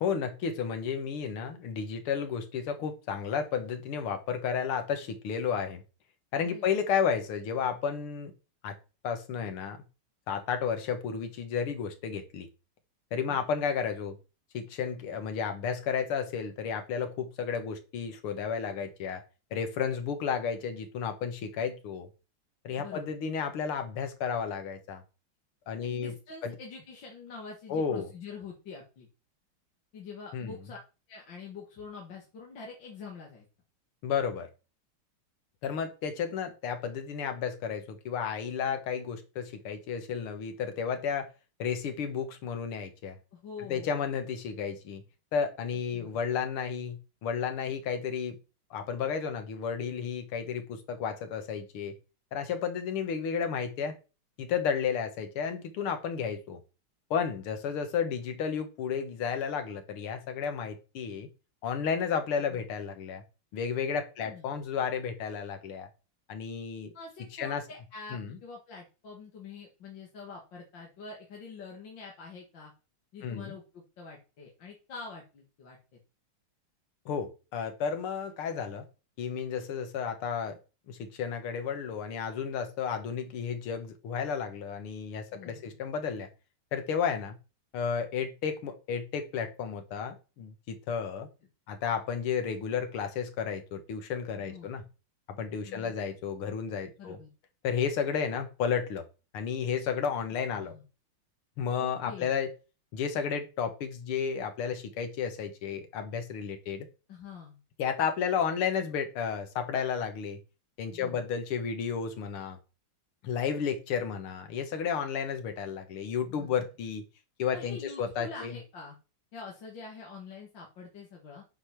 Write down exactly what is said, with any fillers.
हो, नक्कीच. म्हणजे मी आहे ना, डिजिटल गोष्टीचा खूप चांगल्या पद्धतीने वापर करायला आता शिकलेलो आहे. कारण की पहिले काय व्हायचं, जेव्हा आपण आजपासनं आहे ना, सात आठ वर्षापूर्वीची जरी गोष्ट घेतली, तरी मग आपण काय करायचो, शिक्षण के म्हणजे अभ्यास करायचा असेल, तरी आपल्याला खूप सगळ्या गोष्टी शोधाव्या लागायच्या. रेफरन्स बुक लागायच्या, जिथून आपण शिकायचो. तर ह्या बरोबर. पद्धतीने आपल्याला अभ्यास करावा लागायचा एक आणि डिस्टन्स कधी एज्युकेशन नावाची जी हो. प्रोसिजर होती आपली, ती जेव्हा बुक्स हं. आणायचे आणि बुक्सवरून अभ्यास करून डायरेक्ट एक्झामला जायचं. बरोबर. तर मग त्याच्यातनं त्या पद्धतीने अभ्यास करायचो किंवा आईला काही गोष्ट शिकायची असेल नवी, तर तेव्हा त्या रेसिपी बुक्स म्हणून यायच्या. हो, तर हो. त्याच्यामधनं ती शिकायची. तर अगदी आणि बरोबर. वडिलांनाही वडिलांनाही काहीतरी आपण बघायचो ना, की वडीलही काहीतरी पुस्तक वाचत असायचे. तर अशा पद्धतीने वेगवेगळ्या माहित्या तिथं दडलेल्या असायच्या आणि तिथून आपण घ्यायचो. पण जसं-जसं डिजिटल युग पुढे जायला लागलं, तर या सगळ्या माहिती ऑनलाईनच आपल्याला भेटायला लागल्या. वेगवेगळ्या बरोबर. प्लॅटफॉर्म्सद्वारे भेटायला लागल्या आणि मग असे शिक्षणास कोणते ॲप हं, किंवा प्लॅटफॉर्म तुम्ही म्हणजे असं वापरता किंवा एखादी लर्निंग ॲप आहे का, जी तुम्हाला हं. उपयुक्त वाटते आणि का वाटली ती वाटते? हो. अ, तर मग काय झालं, की मी जसं-जसं आता शिक्षणाकडे वळलो आणि अजून जास्त आधुनिक हे जग ज- व्हायला लागलं आणि ह्या सगळ्या बरोबर. सिस्टम बदलल्या. तर तेव्हा आहे ना, अ, एडटेक एडटेक प्लॅटफॉर्म होता. जिथं आता आपण जे रेग्युलर क्लासेस करायचो, ट्युशन करायचो हो. ना, आपण ट्युशनला हं, जायचो, घरून जायचो. बरोबर. तर हे सगळं आहे ना पलटलं आणि हे सगळं ऑनलाईन आलं. अच्छा. मग ओके. आपल्याला जे सगळे टॉपिक्स जे आपल्याला शिकायचे असायचे अभ्यास रिलेटेड, हां. ते आता आपल्याला ऑनलाईनच भेट अ, सापडायला लागले. बरोबर. त्यांच्याबद्दलचे व्हिडिओज म्हणा, लाईव्ह लेक्चर म्हणा, हे सगळे ऑनलाईनच भेटायला लागले. बरोबर. YouTubeवरती किंवा मग हे त्यांचे युजफुल स्वतःचे आहे का? हे असं जे आहे ऑनलाईन सापडते सगळं,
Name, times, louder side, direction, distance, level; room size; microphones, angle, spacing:
voice 1, 0.0-5.8 6.3-8.3 8.6-8.8 9.0-9.8 10.3-12.5 13.1-14.2 14.5-19.2 19.5-22.1 22.6-25.0 25.7-26.1 26.4-26.6 27.7-28.1 30.3-30.5 34.0-34.5 35.6-41.3 41.6-43.2 43.7-45.0 45.3-48.4 48.7-51.9 52.3-54.0 54.4-56.6 57.1-61.3 61.6-63.2 63.5-65.9 66.3-66.9 67.4-67.6 68.1-68.4 73.2-73.5 77.1-78.8 79.2-80.6 80.9-86.3 86.7-87.4 87.7-91.3 91.7-94.8 95.3-97.2 97.6-99.1 99.3-100.7 101.6-102.5 102.9-106.9 107.8-110.4 110.8-112.6 113.2-117.0 117.4-118.5, left 7 dB, 85° left, 2.2 m, -32 dB
voice 2, 6.4-6.7 13.3-13.4 22.8-23.0 25.8-29.1 29.9-30.8 31.1-33.5 43.3-44.1 45.9-46.2 64.2-64.5 66.9-72.7 73.1-76.0 85.3-85.8 94.4-94.7 95.6-96.0 97.0-97.3 100.6-100.8 101.8-102.5 107.1-107.6 110.9-111.2 116.3-116.6 117.5-119.0 119.3-121.4, left 4 dB, 60° left, 2.4 m, -45 dB
8.1 x 5.0 x 6.0 m
omnidirectional pair, 2.3 m